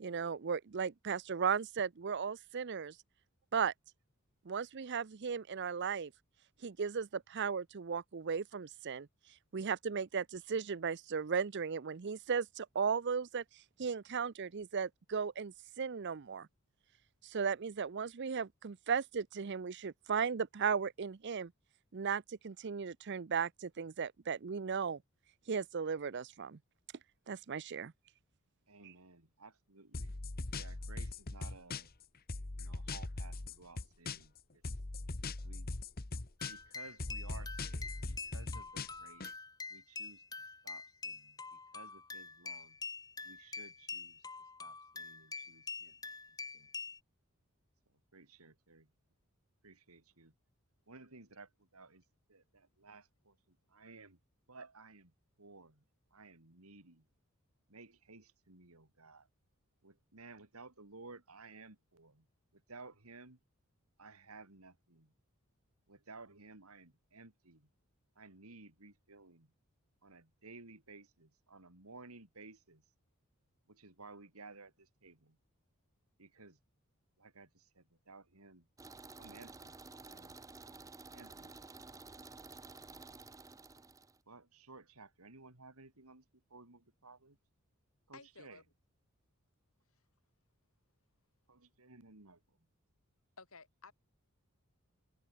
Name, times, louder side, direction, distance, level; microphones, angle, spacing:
voice 1, 0.0-2.9 3.5-3.7 4.5-6.1 6.6-9.1 9.5-13.4 13.8-16.5 17.2-21.5 21.9-25.0 25.5-26.6 27.3-27.9, right 6 dB, 50° right, 0.5 m, -36 dB
voice 2, 28.7-30.2 30.5-31.9 32.5-34.8 35.4-35.7 36.5-39.4 39.7-40.2 40.6-42.8 43.2-46.0 46.3-46.7 47.9-48.9 49.6-50.3 50.9-54.2 54.5-55.8 56.1-57.1 57.7-59.3 59.8-62.3 62.5-63.4 64.0-65.1 65.9-67.7 68.1-69.5 70.0-72.8 73.7-75.4 76.2-76.6 77.2-78.7 79.2-79.8 80.0-80.3 81.1-81.5 84.3-87.4 88.1-88.6 91.5-92.7, right 3 dB, 80° right, 3.1 m, -56 dB
sound 1, 29.9-32.0 32.3-34.4 34.6-36.7 37.0-39.3, left 3 dB, 45° left, 1.3 m, -41 dB
sound 2, 36.4-47.0, left 4 dB, 15° left, 1.6 m, -46 dB
sound 3, 78.8-84.2, right 3 dB, 15° right, 0.7 m, -52 dB
voice 3, 88.1-88.6 89.9-90.0 93.4-93.9, left 4 dB, 70° left, 5.8 m, -55 dB
head